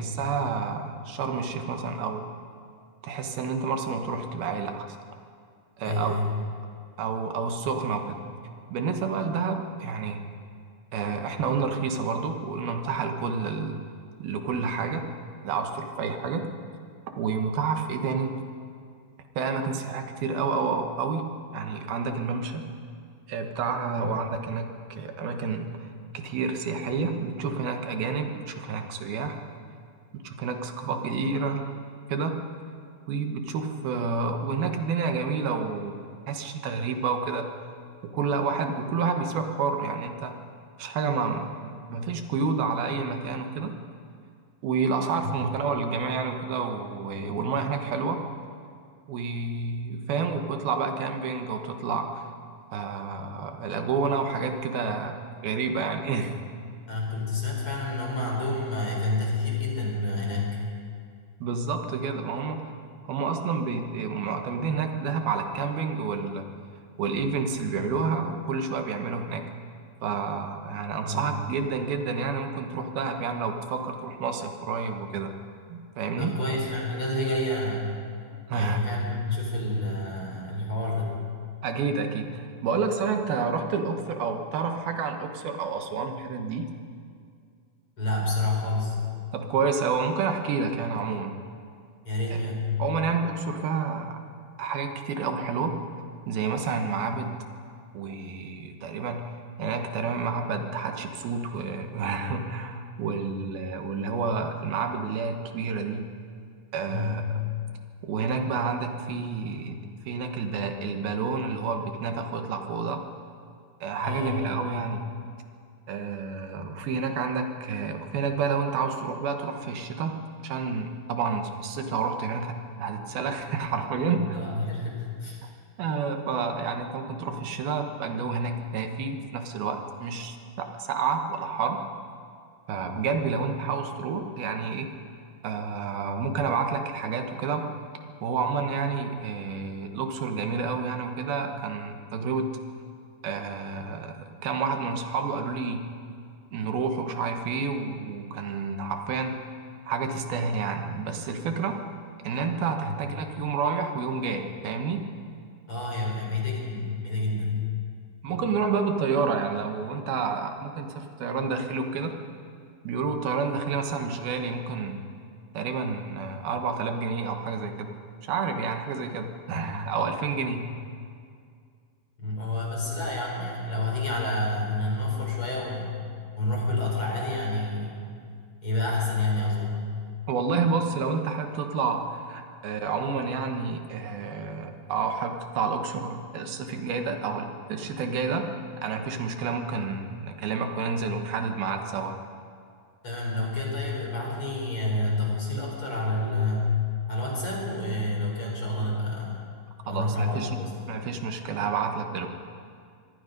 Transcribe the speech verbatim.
تحسها شرم الشيخ مثلا، او تحس ان انت مرسى مطروح تبقى عيله احسن، آه، او او او السخنه وكده. بالنسبه بقى لدهب يعني آه، احنا قلنا رخيصه برضو، وقلنا متاحه لكل ال- لكل حاجه، لو عاوز تروح في اي حاجه. ومتاحه في ايه تاني؟ في اماكن سياحيه كتير أوي أوي أوي أوي. يعني عندك الممشى آه، بتاعها، وعندك هناك اماكن كتير سياحيه، بتشوف هناك اجانب، بتشوف هناك سياح، بتشوف هناك ثقافات كتيرة كده. وبتشوف آه، وهناك الدنيا جميلة، ومتحسش انت غريب بقى وكده. وكل واحد وكل واحد بيسيبك حر، يعني انت مفيش حاجة، ما مفيش قيود على أي مكان وكده. والأسعار في متناول الجميع يعني وكده، و- والمياه هناك حلوة وفاهم. وبتطلع بقى كامبينج، وبتطلع آه اللاجونة وحاجات كده غريبة يعني. انا كنت سمعت فعلا ان هم عندهم ايفنتات كتير جدا هناك. بالظبط كده. ما هم هم اصلا بي- معتمدين هناك دهب على الكامبينج وال والايفنتس اللي بيعملوها، وكل شويه بيعملوا هناك. ف يعني انصحك جدا جدا، يعني ممكن تروح دهب، يعني لو بتفكر تروح مصيف قريب وكده، طب فاهمني. كويس، احنا الاجازه دي جايه، يعني فاهم نشوف ال- الحوار ده. اكيد اكيد. بقول لك صحيح، انت رحت الاقصر او تعرف حاجه عن الاقصر او اسوان الحتت دي؟ لا بصراحه خالص. طب كويس أوي، ممكن احكي لك يعني عموما. يا ريت يعني. عموما يعني الأقصر فيها حاجات كتير أوي حلوة، زي مثلا معابد. وتقريبا هناك تقريبا معبد حتشبسوت و... وال... واللي هو المعابد اللي هي الكبيرة دي. مم. آه، وهناك بقى عندك في في هناك الب... البالون اللي هو بيتنفخ ويطلع فوق ده. آه، حاجة جميلة اه. أوي يعني. آه، وفي هناك عندك آه، وفي هناك بقى لو انت عاوز تروح بقى تروح في الشتاء، عشان طبعا الصيف لو رحت هناك هت- هتتسلخ حرفيا. اه اكيد. آه، فيعني انت ممكن تروح في الشتاء، بيبقى الجو هناك دافي في نفس الوقت، مش ساقعة ولا حر. فبجد لو انت عاوز تروح يعني ايه، آه ممكن ابعت لك الحاجات وكده. وهو عموما يعني آه الاقصر جميله قوي يعني وكده. كان تجربه آه كام واحد من صحابي قالوا لي نروح ومش عارف ايه، وكان حرفيا حاجه تستاهل يعني. بس الفكره ان انت هتحتاج لك يوم رايح ويوم جاي، فاهمني. اه هي بعيده جدا، بعيده جدا. ممكن نروح بقى بالطياره، يعني لو انت ممكن تسافر طيران داخلي وكده. بيقولوا الطيران الداخلي مثلا مش غالي، ممكن تقريبا آه، أربعة آلاف جنيه أو حاجة زي كده، مش عارف يعني، حاجة زي كده أو ألفين جنيه. مم. هو بس لا يا عم، يعني لو هتيجي على ان نوفر شويه ون... ونروح بالقطر عادي يعني، يبقى احسن يعني اظن. والله بص، لو أنت حابب تطلع آه، عموما يعني آه، أو حابب تطلع الأقصر الصيف الجاي ده أو الشتاء الجاي ده، أنا مفيش مشكلة، ممكن نكلمك وننزل ونحدد ميعاد سوا. تمام لو كده، طيب ابعت لي آه، تفاصيل اكتر على ال... على الواتساب، ولو كده ان شاء الله نبقى نروح خلاص، مع بعض مفيش الأجازة. مفيش مشكلة، هبعت لك دلوقتي.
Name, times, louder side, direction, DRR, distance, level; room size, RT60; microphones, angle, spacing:
voice 1, 0.0-2.3 3.0-5.0 5.8-6.2 7.0-8.2 8.7-10.2 10.9-13.8 14.2-15.1 15.4-16.5 17.2-18.4 19.4-22.6 23.3-25.9 26.1-29.4 30.1-31.7 32.1-32.5 33.1-37.5 38.0-40.4 40.8-43.8 44.6-48.2 49.1-52.2 52.7-56.3 61.4-62.7 63.0-66.5 67.0-69.5 70.0-75.3 75.7-76.4 78.5-78.8 81.6-86.7 89.3-91.3 92.3-92.5 92.8-94.2 94.6-95.8 96.3-97.4 97.9-99.3 99.6-106.1 106.7-107.2 108.0-109.8 110.1-113.0 113.8-115.0 115.9-124.4 125.4-131.8 132.7-134.9 135.4-137.7 138.2-142.6 143.2-145.9 146.5-149.5 149.9-151.8 152.2-155.1 158.2-162.1 162.8-165.1 165.5-167.9 168.2-170.7 180.3-188.5 188.8-192.2 199.9-200.5 200.9-202.3, right 5 dB, 80° right, 5 dB, 3.2 m, -29 dB
voice 2, 5.8-6.3 24.0-24.1 45.2-45.3 56.9-60.6 71.0-71.2 76.2-77.9 78.5-81.1 88.0-88.9 92.0-92.7 106.9-107.3 114.0-114.8 124.2-125.4 152.9-153.0 155.7-157.6 169.5-169.9 172.2-175.9 176.4-178.0 178.6-179.9 193.0-196.7 197.1-199.4 199.8-200.7, left 2 dB, 35° left, -1 dB, 5.1 m, -29 dB
26.0 x 20.5 x 5.3 m, 2.2 s
omnidirectional pair, 4.2 m